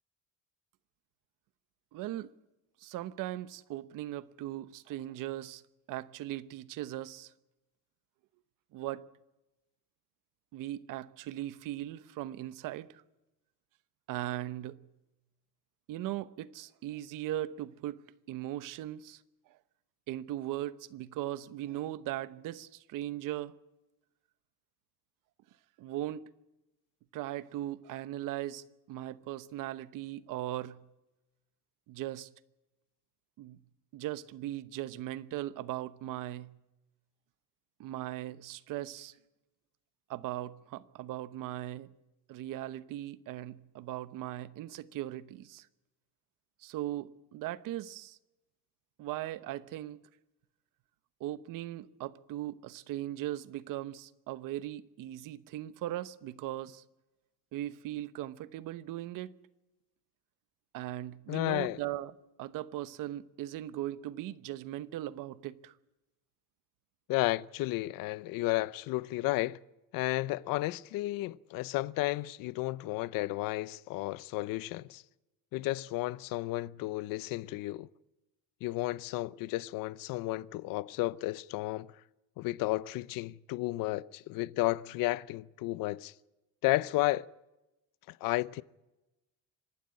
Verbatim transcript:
Well, sometimes opening up to strangers actually teaches us what we actually feel from inside. And you know, it's easier to put emotions into words because we know that this stranger won't try to analyze my personality or just just be judgmental about my my stress, about about my reality and about my insecurities. So that is why I think opening up to a strangers becomes a very easy thing for us because we feel comfortable doing it, and we know Right. the other person isn't going to be judgmental about it. Yeah, actually, and you are absolutely right. And honestly, uh, sometimes you don't want advice or solutions. You just want someone to listen to you. You want some, you just want someone to observe the storm without reaching too much, without reacting too much. That's why I think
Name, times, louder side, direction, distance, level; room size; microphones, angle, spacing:
voice 1, 1.9-2.3 2.8-5.6 5.9-7.3 8.7-9.0 10.5-13.0 14.1-14.8 15.9-19.2 19.5-19.6 20.1-23.5 25.8-26.2 27.1-30.8 31.9-32.3 33.4-33.6 33.9-36.5 37.8-39.1 40.1-41.9 42.3-45.7 46.6-48.2 49.0-50.1 51.2-56.8 57.5-59.4 60.7-65.7, right 14 dB, 65° right, 1.0 m, -39 dB
voice 2, 61.3-61.8 67.1-69.6 69.9-75.0 75.5-77.9 78.6-81.9 82.4-86.1 86.6-87.3 88.1-88.6, left 18 dB, 75° left, 0.7 m, -32 dB
26.0 x 12.0 x 9.6 m
cardioid pair, 165°, 35 cm